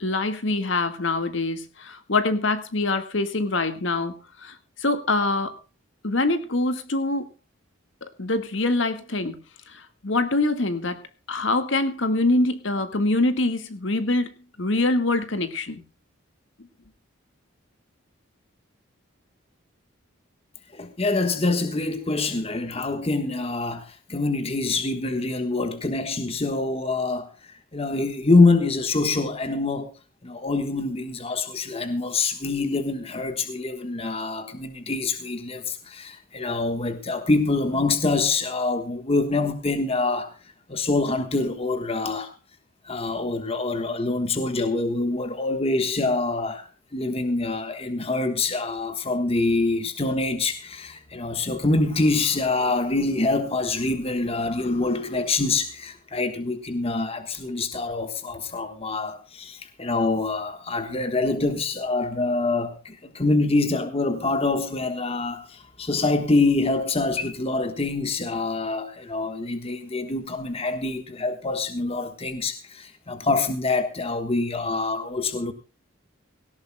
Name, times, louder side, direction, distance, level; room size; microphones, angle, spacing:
voice 1, 0.0-5.6 6.0-7.3 8.0-9.4 9.7-11.0 11.3-15.8, left 2 dB, 65° left, 1.7 m, -24 dB
voice 2, 20.7-29.9 30.2-40.3 40.7-42.3 42.8-75.5, left 3 dB, 30° left, 1.3 m, -25 dB
18.0 x 17.5 x 2.2 m
head